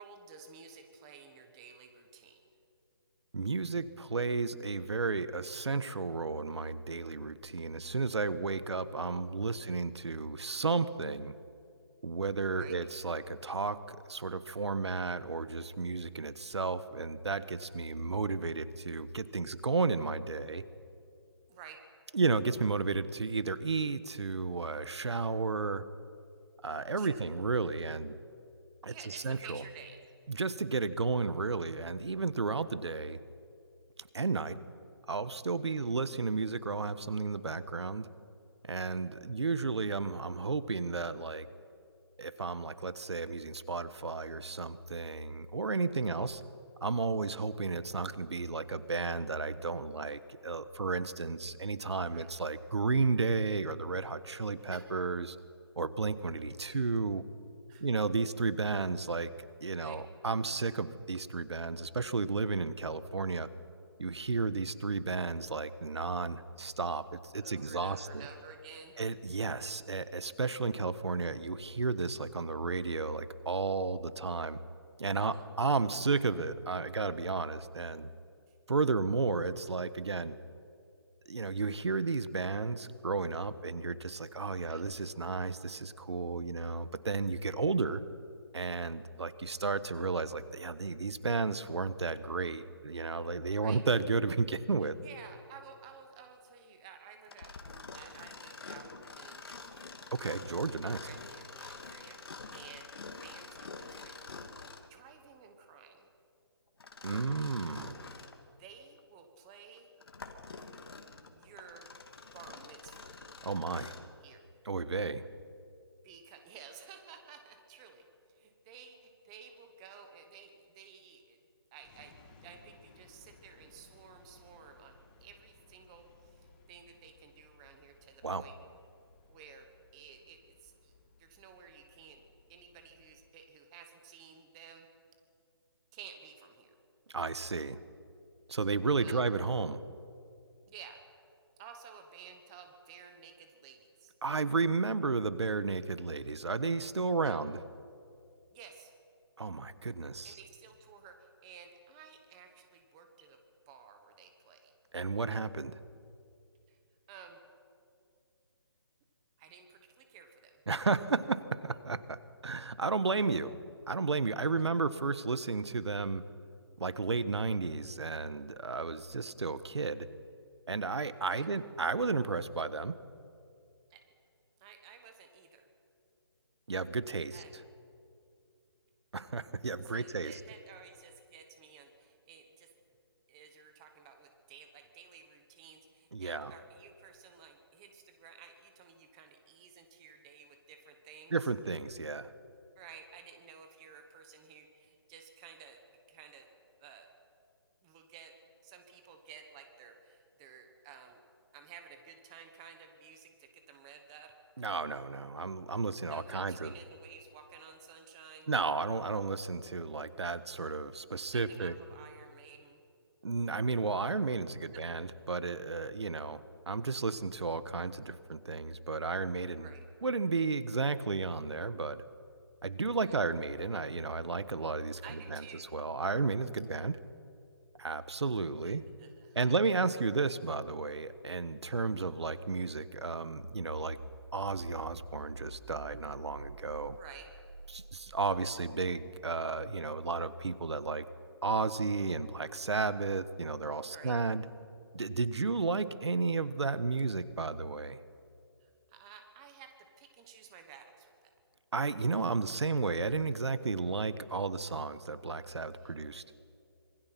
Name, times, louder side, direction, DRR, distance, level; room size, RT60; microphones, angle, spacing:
voice 1, 0.0-2.4 9.5-9.7 12.6-12.8 21.5-21.8 27.0-27.3 28.9-30.0 35.7-35.9 46.0-46.3 52.1-52.3 54.6-54.8 57.7-57.9 59.8-60.0 67.3-69.0 75.1-75.5 78.5-78.6 84.6-84.8 93.6-93.8 94.8-99.9 100.9-102.9 103.2-104.2 104.4-106.1 108.6-109.9 111.3-111.9 112.3-113.1 114.2-114.4 116.0-121.4 121.7-128.6 129.3-132.2 132.5-134.9 135.9-136.7 139.0-139.3 140.7-141.0 141.6-144.1 147.2-147.4 148.5-148.9 150.2-153.4 153.7-154.7 156.7-156.8 157.1-157.4 159.4-160.5 164.4-164.5 171.3-171.5 173.9-174.0 174.6-175.7 177.3-177.5 179.8-182.7 183.3-191.4 192.7-196.5 196.8-197.1 197.8-198.3 198.6-201.2 201.5-204.3 206.1-208.5 211.3-212.8 214.7-214.8 219.6-219.8 223.0-223.2 225.0-225.8 228.6-229.6 236.9-237.3 243.8-244.2 248.6-251.3 255.8-256.1, right 7 dB, 15° right, 5 dB, 1.2 m, -53 dB
voice 2, 3.3-11.3 12.0-20.6 22.1-25.8 26.6-28.2 28.8-29.6 30.3-33.2 34.0-34.6 35.1-38.1 38.6-41.5 42.2-46.4 46.8-55.4 55.8-57.2 57.8-59.3 59.6-63.5 64.0-68.2 69.0-74.6 75.0-78.1 78.7-80.3 81.3-88.0 88.5-95.0 100.1-101.1 107.0-108.0 113.4-113.9 114.6-115.2 128.2-128.4 137.1-137.8 138.5-139.8 144.2-147.6 149.4-150.4 154.9-155.8 160.7-163.5 163.9-166.2 166.8-170.1 170.7-173.0 176.7-177.4 179.1-180.4 186.1-186.5 191.3-192.3 204.6-206.7 208.5-211.7 213.2-216.4 216.7-219.7 220.0-222.0 222.6-225.4 225.7-227.0 227.8-228.8 229.3-234.0 234.3-237.0 237.7-241.0 241.4-244.4 244.9-248.0 251.7-256.2, right 4 dB, 80° right, 14 dB, 1.3 m, -33 dB
Mechanisms, 97.3-105.0 106.8-108.4 109.0-109.1 109.8-114.1, left 4 dB, 60° left, 2.5 m, -47 dB
sound 1, 121.8-133.3, left 3 dB, 20° left, 2.0 m, -62 dB
Bass Drop Huge, 233.4-239.7, right 2 dB, 35° right, 1.8 m, -49 dB
26.0 x 24.0 x 6.0 m, 2.4 s
hypercardioid pair, 170°, 14 cm